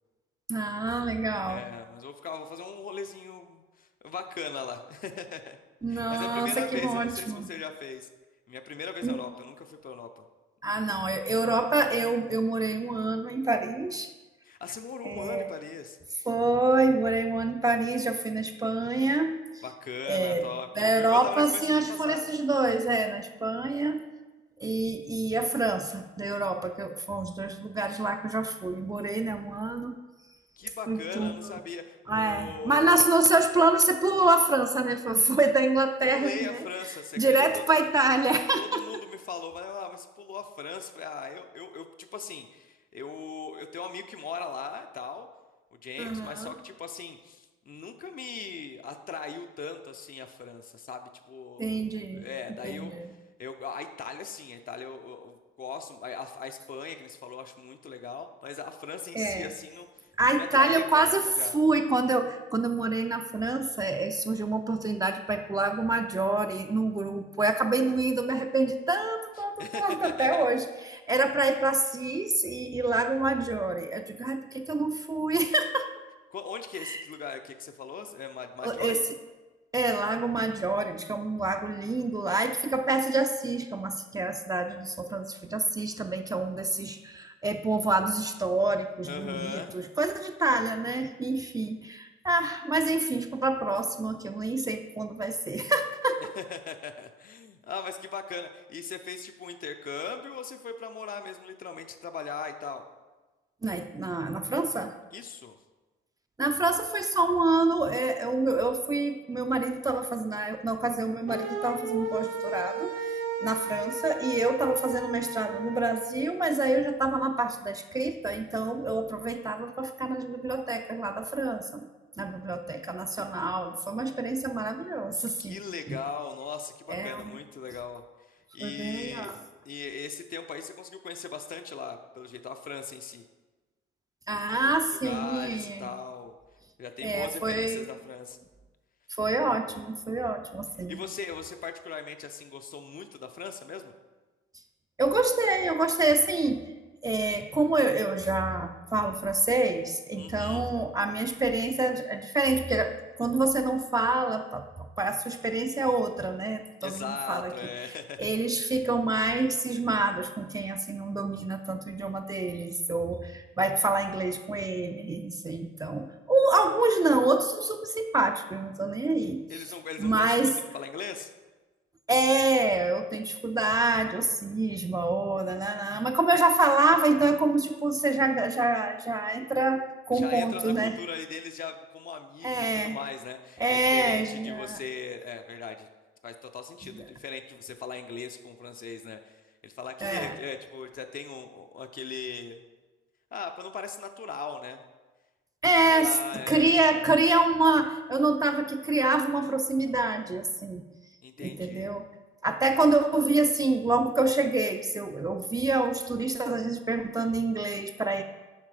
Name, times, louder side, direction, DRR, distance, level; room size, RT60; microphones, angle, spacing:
voice 1, 0.5-1.6 5.8-7.5 9.0-9.2 10.6-14.1 15.0-15.5 16.3-19.6 20.1-20.5 20.8-24.1 24.6-29.9 30.9-31.3 32.1-36.6 37.2-38.8 46.0-46.5 51.6-52.3 52.6-53.1 59.1-59.5 60.2-75.9 76.8-77.0 78.6-79.0 79.7-96.3 103.6-104.9 106.4-121.9 122.2-125.6 125.9-126.0 126.9-127.2 128.6-129.4 134.3-135.9 137.0-137.8 139.2-141.0 145.0-146.7 147.0-157.5 158.2-169.4 170.0-170.5 172.1-181.0 182.4-183.0 183.6-184.8 190.0-190.4 195.6-196.2 196.5-200.8 201.4-202.0 202.4-208.2, right 2 dB, 20° right, 7 dB, 0.4 m, -27 dB
voice 2, 1.4-5.6 5.9-8.1 8.5-10.2 14.4-16.0 19.6-22.3 30.6-33.1 36.0-37.6 38.6-41.9 42.1-45.3 45.8-51.8 52.1-52.9 53.4-61.6 69.4-70.4 76.3-79.0 89.1-89.7 96.4-102.8 105.1-105.6 125.4-129.3 129.7-133.2 135.0-136.3 136.8-138.4 140.9-143.9 150.2-150.7 156.8-158.2 169.5-171.3 180.1-185.9 186.2-192.6 193.3-194.8 195.9-197.1 201.2-201.9, left 6 dB, 45° left, 8 dB, 0.5 m, -39 dB
sound 1, 111.3-116.1, right 5 dB, 90° right, 0.9 m, -34 dB
7.2 x 5.1 x 3.3 m, 1.2 s
cardioid pair, 90°, 20 cm